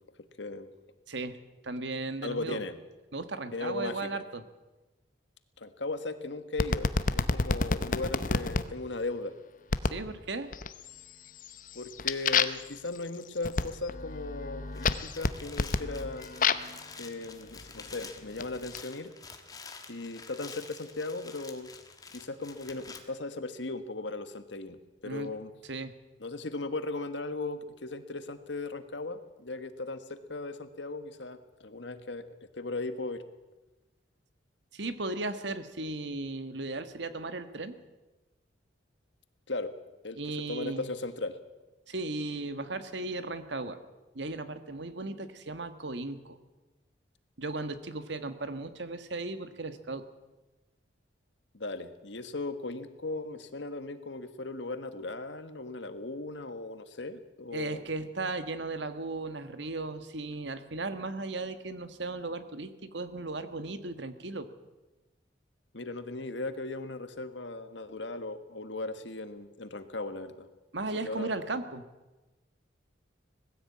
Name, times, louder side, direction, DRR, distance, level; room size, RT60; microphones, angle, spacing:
voice 1, 0.4-0.7 2.2-2.7 3.5-4.2 5.6-9.3 11.7-16.3 17.0-19.1 19.9-21.7 22.1-25.5 26.2-33.2 39.5-39.7 40.0-41.4 51.5-57.8 65.7-70.5 71.0-71.5, left 2 dB, 75° left, 10 dB, 1.5 m, -37 dB
voice 2, 1.6-2.6 3.1-4.4 9.8-10.5 25.0-25.3 25.7-25.9 34.7-37.7 40.2-40.9 41.9-43.8 44.1-46.4 47.4-50.0 57.5-64.5 70.7-71.8, right 2 dB, 70° right, 10 dB, 1.5 m, -36 dB
sound 1, 6.6-8.6 9.7-10.1 10.5-11.0 11.4-16.8 17.6-18.8, left 4 dB, 45° left, 0.8 m, -30 dB
sound 2, 14.6-23.0, left 5 dB, 20° left, 1.6 m, -48 dB
20.0 x 15.5 x 8.6 m, 1.1 s
head